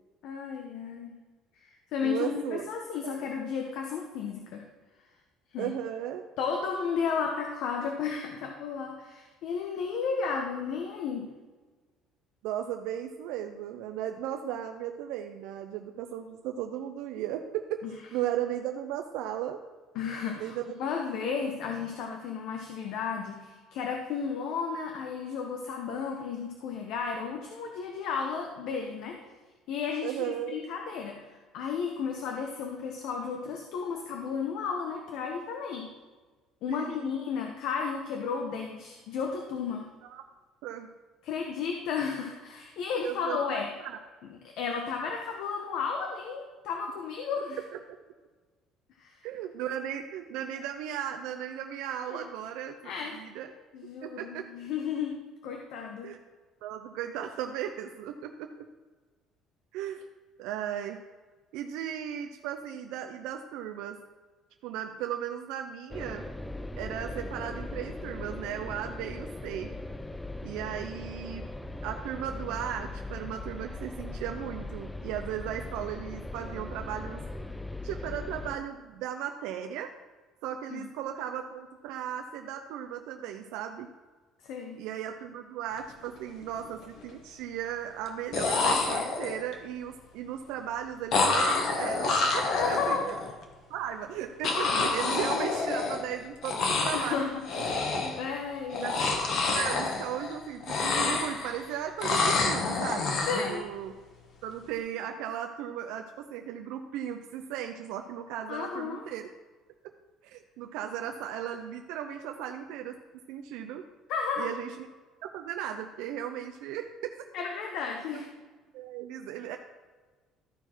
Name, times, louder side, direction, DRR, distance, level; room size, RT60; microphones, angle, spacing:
voice 1, 0.2-1.1 1.6-4.7 5.5-5.7 6.4-11.3 19.9-29.2 29.7-31.3 31.5-35.9 36.6-39.9 41.2-43.7 44.4-47.6 49.0-49.2 52.1-52.2 52.8-53.2 53.7-56.1 80.7-80.9 84.5-84.8 92.5-93.0 96.7-99.0 103.3-103.7 108.5-109.1 114.1-114.5 117.3-118.3, left 6 dB, 70° left, 2 dB, 1.0 m, -33 dB
voice 2, 2.0-2.7 3.0-3.2 5.6-6.2 12.4-17.8 18.1-19.6 20.4-20.8 21.2-21.4 30.0-30.6 36.7-37.1 40.0-40.2 40.6-40.9 43.0-43.4 43.8-44.0 47.7-47.8 49.2-52.8 53.1-53.5 54.0-54.5 56.0-56.2 56.6-58.7 59.7-60.0 60.4-61.0 61.5-64.0 64.6-66.2 66.8-69.7 70.4-71.5 71.8-77.2 77.8-79.9 80.4-83.9 84.8-93.1 93.7-97.3 97.8-97.9 98.8-98.9 99.5-103.9 104.4-109.3 110.2-113.0 113.3-113.8 114.4-114.7 115.2-117.1 118.1-118.2 118.7-119.6, right 10 dB, 85° right, 5 dB, 0.5 m, -36 dB
sound 1, 65.9-78.6, left 2 dB, 5° left, 0.4 m, -39 dB
sound 2, 85.9-86.1 86.4-87.0 88.1-88.2 88.3-89.5 91.1-93.3 94.4-96.2 96.4-97.2 97.5-98.3 98.7-100.4 100.6-101.6 102.0-103.5, left 3 dB, 55° left, 1.3 m, -28 dB
13.5 x 4.6 x 4.4 m, 1.3 s
cardioid pair, 140°, 0 cm